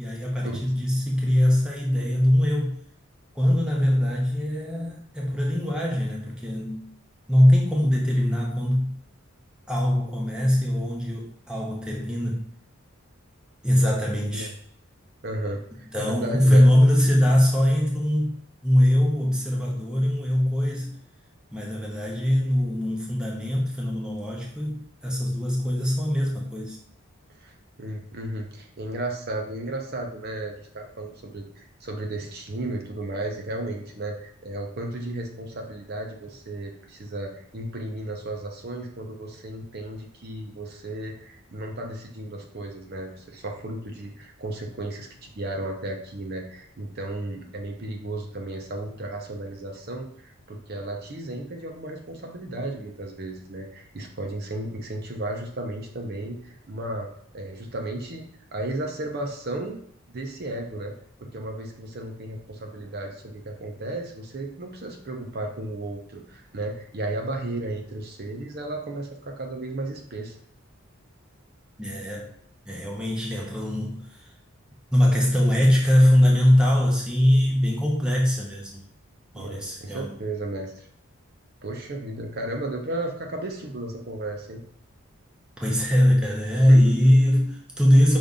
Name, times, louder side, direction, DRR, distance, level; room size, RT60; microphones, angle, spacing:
voice 1, 0.0-2.8 3.3-6.9 7.3-9.0 9.7-12.5 13.6-14.5 15.9-20.9 21.5-26.8 71.8-72.4 72.7-74.3 74.9-78.8 79.3-80.1 85.6-88.2, left 1 dB, 5° right, -2 dB, 0.6 m, -22 dB
voice 2, 15.2-16.7 27.4-58.3 58.5-59.8 60.1-70.4 79.4-80.9 81.6-84.6 86.7-87.0, right 1 dB, 50° right, 2 dB, 0.7 m, -34 dB
5.2 x 2.6 x 3.5 m, 0.67 s
head